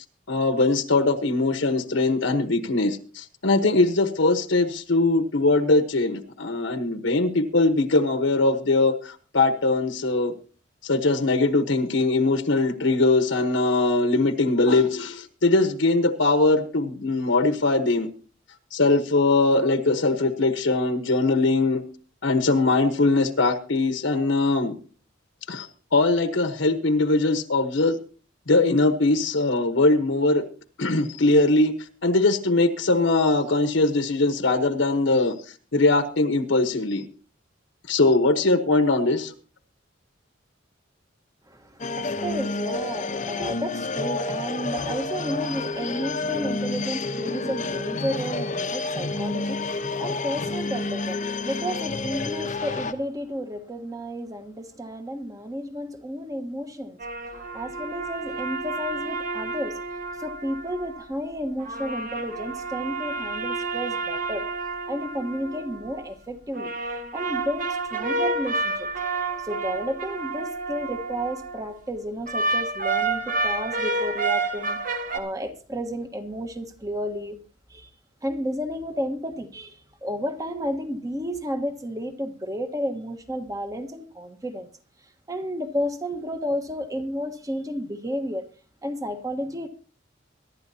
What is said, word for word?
uh, one's thought of emotion, strength, and weakness. And I think it's the first steps to toward the change. Uh, and when people become aware of their patterns, uh, such as negative thinking, emotional triggers, and uh, limiting beliefs, they just gain the power to modify them. Self, uh, like a self reflection, journaling, and some mindfulness practice, and um all like a help individuals observe the inner peace uh, world more clearly, and they just make some uh, conscious decisions rather than the reacting impulsively. So what's your point on this? Oh, yeah, uh, that's true. And also, you know, this emotional intelligence plays a major role in both psychology and personal development because it improves the ability to recognize, understand, and manage one's own emotions as well as, as emphasize with others. So, people with high emotional intelligence tend to handle stress better and communicate more effectively and build stronger relationships. So developing this skill requires practice, you know, such as learning to pause before reacting, uh, expressing emotions clearly, and listening with empathy. Over time, I think these habits lead to greater emotional balance and confidence. And personal growth also involves changing behavior. And psychology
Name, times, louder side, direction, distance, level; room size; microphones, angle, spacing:
voice 1, 0.3-10.3 10.8-18.1 18.7-21.8 22.2-24.8 25.5-28.0 28.5-30.4 30.8-31.7 32.0-35.4 35.7-37.0 37.9-39.3, left 2 dB, 70° left, 1.2 m, -21 dB
voice 2, 41.5-57.0 57.5-59.8 60.2-64.5 64.9-68.9 69.4-74.8 75.1-77.4 77.7-77.9 78.2-84.7 85.3-88.4 88.8-89.7, equal, 20° right, 1.3 m, -32 dB
sound 1, 41.8-52.9, left 3 dB, 40° left, 0.9 m, -29 dB
sound 2, 57.0-61.1 61.6-66.0 66.5-71.7 72.3-75.2, right 3 dB, 45° right, 1.3 m, -30 dB
23.0 x 11.5 x 2.8 m
head